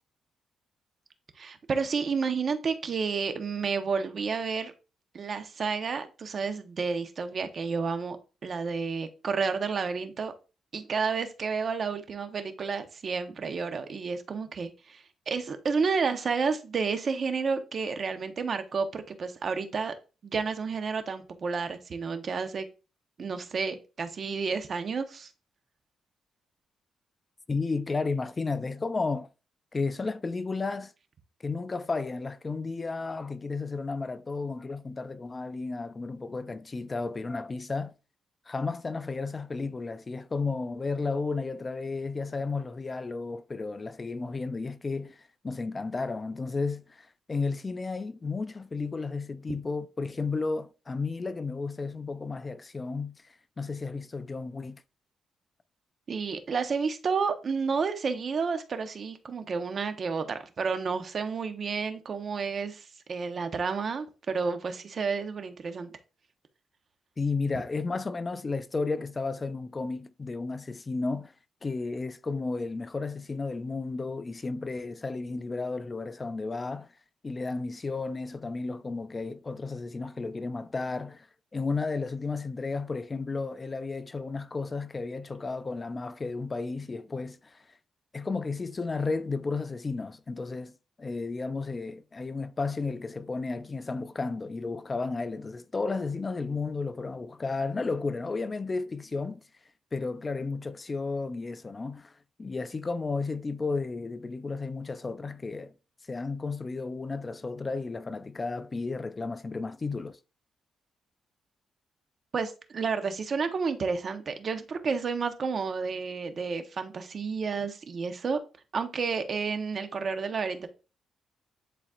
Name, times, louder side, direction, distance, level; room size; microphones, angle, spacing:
voice 1, 1.3-4.7 5.1-8.2 8.4-10.3 10.7-19.9 20.2-22.7 23.2-25.3 56.1-65.9 112.3-118.4 118.7-120.7, right 5 dB, 50° right, 0.9 m, -31 dB
voice 2, 27.5-29.3 29.7-30.9 31.4-37.9 38.5-54.8 67.2-71.3 71.6-76.9 77.2-81.3 81.5-87.7 88.1-90.7 91.0-99.4 99.9-105.7 106.1-110.2, left 3 dB, 30° left, 0.4 m, -33 dB
10.0 x 4.1 x 2.4 m
cardioid pair, 100°, 0 cm